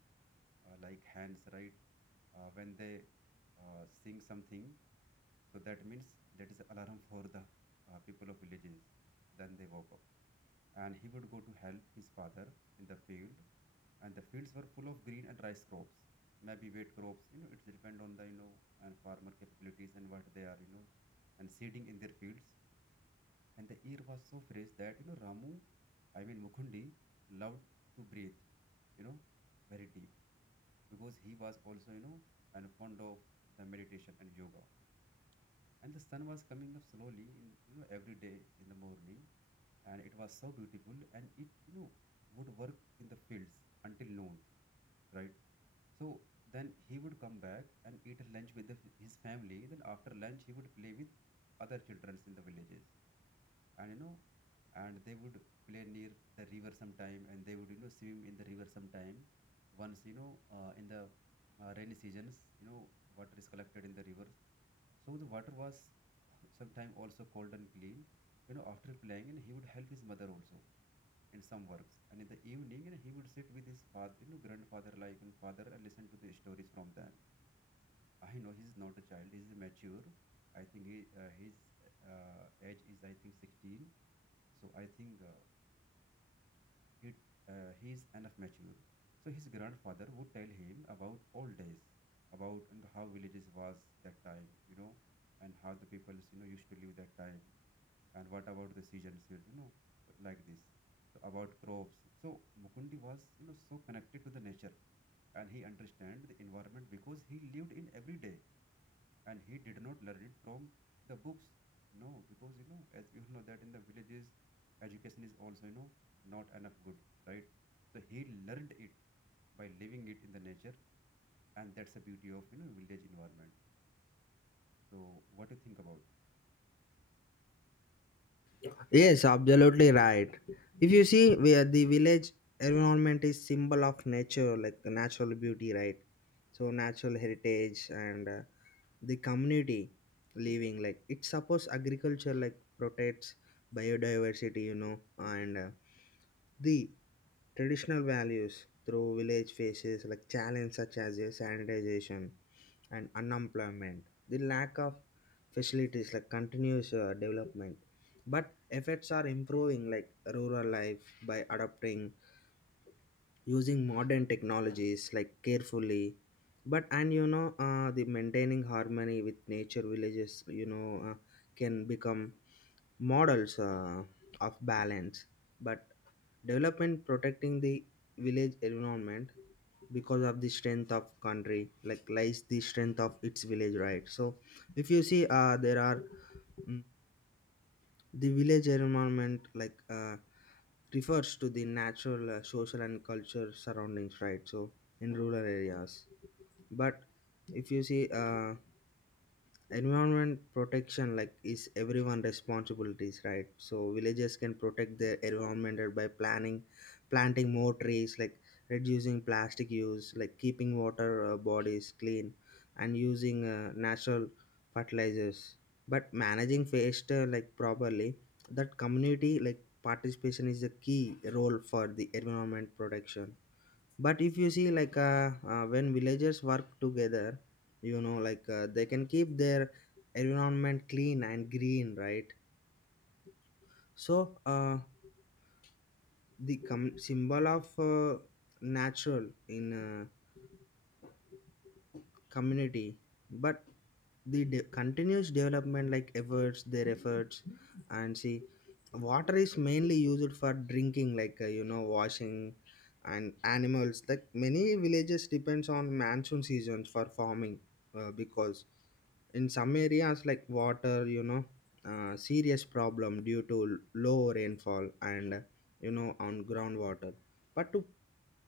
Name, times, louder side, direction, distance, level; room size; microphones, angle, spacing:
voice 1, 0.6-1.7 2.3-3.0 3.6-4.8 5.5-7.5 7.9-8.8 9.3-10.0 10.7-13.4 14.0-15.8 16.4-19.3 19.6-20.9 21.4-22.4 23.6-25.6 26.1-26.9 27.3-27.7 28.0-28.3 29.0-29.2 29.7-30.1 30.9-32.2 32.5-33.2 33.6-34.6 35.8-39.3 39.8-41.9 42.3-42.7 43.0-43.5 43.8-44.4 45.1-45.3 46.0-46.2 46.5-51.1 51.6-52.8 53.8-54.2 54.7-59.3 59.7-61.1 61.6-64.3 65.1-65.9 66.3-68.1 68.5-70.7 71.3-71.8 72.1-77.2 78.2-80.1 80.5-81.5 81.8-83.3 83.6-83.9 84.6-85.4 87.0-87.1 87.5-88.7 89.2-91.8 92.3-95.0 95.4-97.5 98.1-99.7 100.2-100.6 101.2-104.7 105.3-108.4 109.2-110.7 111.0-111.5 111.9-114.3 114.8-115.9 116.2-117.0 117.3-117.4 117.9-118.9 119.5-120.8 121.6-123.5 124.9-126.0, right 1 dB, 45° right, 1.0 m, -52 dB
voice 2, 128.6-132.3 132.6-135.9 136.6-138.4 139.0-139.9 140.4-142.5 142.8-143.3 143.7-145.7 146.6-146.9 147.6-152.3 152.9-154.0 154.3-154.9 155.6-157.8 158.3-162.1 163.5-166.1 166.7-171.2 171.6-172.3 173.0-174.1 174.4-175.2 175.6-175.8 176.4-177.8 178.2-179.4 179.9-186.8 188.1-190.2 190.9-194.7 195.0-196.0 196.7-197.0 197.5-198.6 199.7-208.3 208.7-214.3 214.8-215.5 215.9-218.1 218.5-219.6 219.8-223.3 224.0-227.4 227.8-229.7 230.1-232.2 234.0-234.9 236.4-238.2 238.6-240.1 241.0-241.1 241.9-242.0 242.3-242.9 243.3-243.6 244.3-248.5 248.9-252.5 253.0-257.6 257.9-258.6 259.3-261.5 261.8-265.4 265.8-267.1 267.6-267.8, left 4 dB, 50° left, 0.4 m, -33 dB
9.2 x 8.0 x 4.1 m
head